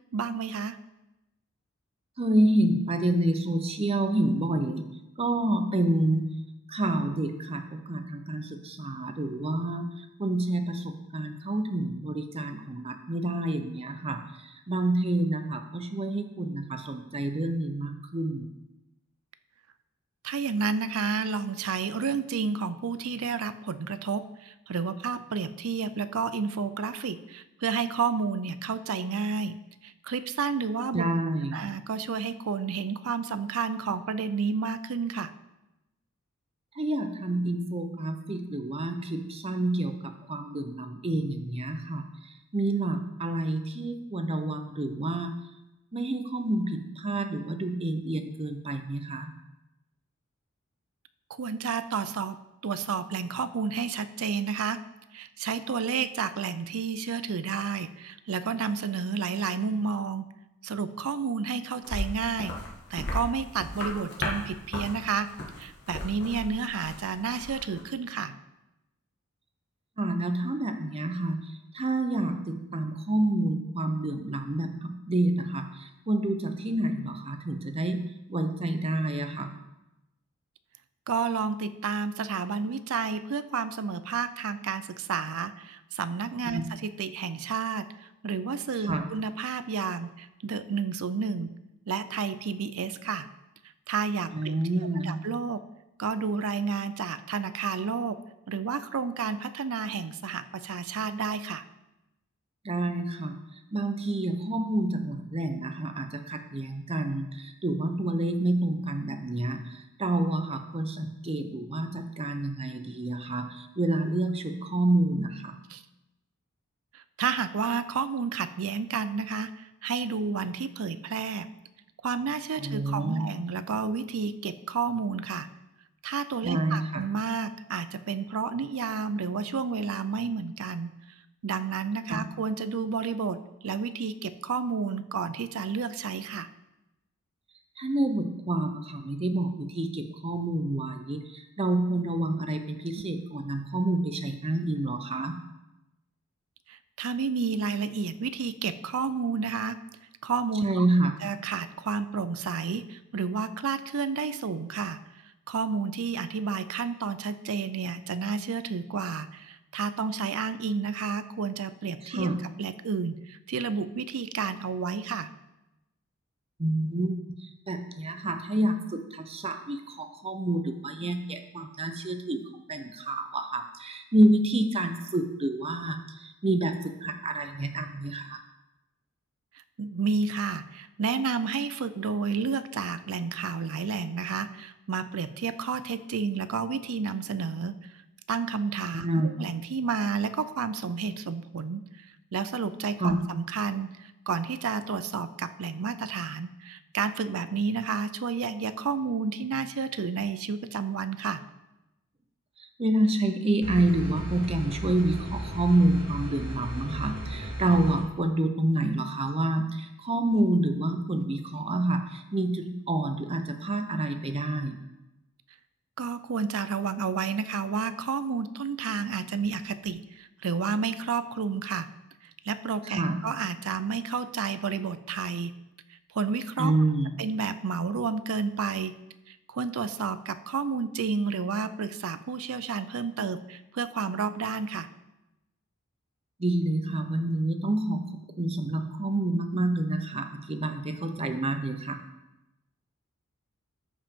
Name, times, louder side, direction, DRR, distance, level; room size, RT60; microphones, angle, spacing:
voice 1, 0.1-0.8 20.2-29.6 29.8-31.0 31.5-35.3 51.3-52.4 52.6-54.8 55.1-60.3 60.6-62.6 62.9-65.3 65.6-68.4 81.1-91.5 91.9-93.3 93.9-94.5 95.0-95.6 96.0-98.2 98.5-101.6 115.7-115.8 116.9-121.5 122.0-125.5 126.0-130.9 131.4-136.5 146.7-149.8 150.2-150.9 151.2-155.0 155.5-162.3 162.6-165.3 179.5-187.8 188.3-189.1 189.4-192.1 192.3-201.4 216.0-221.9 222.4-225.5 225.9-226.7 227.2-228.9 229.3-234.9, right 5 dB, 85° right, 13 dB, 0.5 m, -31 dB
voice 2, 2.2-4.9 5.2-6.4 6.7-9.9 10.2-14.3 14.7-18.5 30.9-31.6 36.8-42.0 42.5-45.3 45.9-49.3 70.0-78.0 78.3-79.5 86.4-86.7 88.8-89.1 94.3-95.2 102.6-103.4 103.7-115.6 122.6-123.3 126.4-127.1 132.1-132.3 137.8-145.4 150.6-151.2 162.0-162.4 166.6-172.4 172.7-178.4 188.9-189.3 193.0-193.2 202.8-214.8 222.9-223.2 226.6-227.2 236.4-242.0, right 1 dB, 30° right, 8 dB, 0.7 m, -28 dB
sound 1, 61.8-67.8, left 1 dB, 55° left, 1.6 m, -36 dB
sound 2, 203.6-208.0, equal, 60° right, 2.1 m, -35 dB
13.5 x 5.1 x 3.6 m, 0.93 s
head